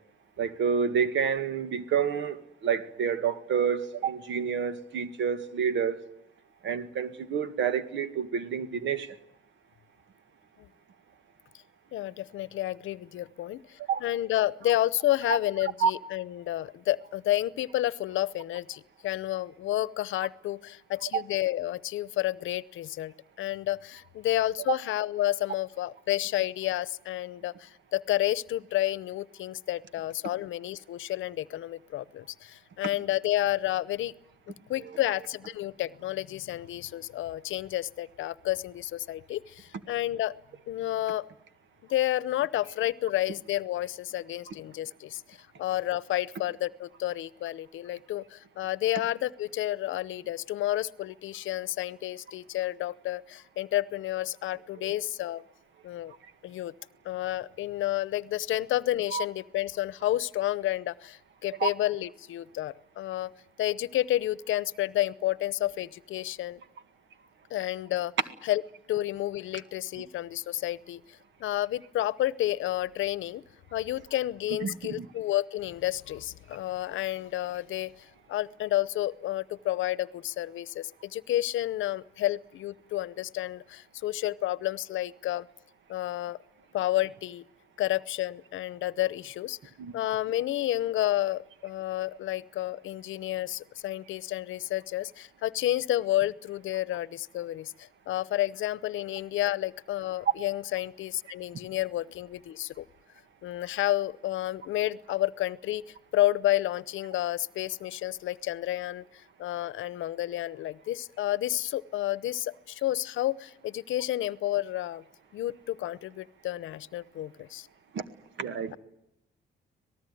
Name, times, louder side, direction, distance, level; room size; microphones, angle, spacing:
voice 1, 0.4-6.0 6.6-9.2 13.9-14.0 15.8-15.9 21.1-21.2 24.7-24.8 34.8-35.0 54.8-54.9 59.1-59.2 61.6-61.7 74.6-75.1 89.8-89.9 117.9-118.0 118.4-118.8, right 7 dB, 70° right, 2.0 m, -29 dB
voice 2, 11.9-34.1 34.7-40.3 40.7-41.3 41.9-55.4 55.8-56.1 56.4-56.7 57.0-63.3 63.6-66.6 67.5-68.1 68.4-68.6 68.9-73.4 73.7-85.4 85.9-86.4 86.7-87.4 87.8-89.6 89.9-102.9 103.4-115.0 115.3-117.7, left 14 dB, 80° left, 0.9 m, -30 dB
26.0 x 19.0 x 9.3 m
cardioid pair, 90°, 20 cm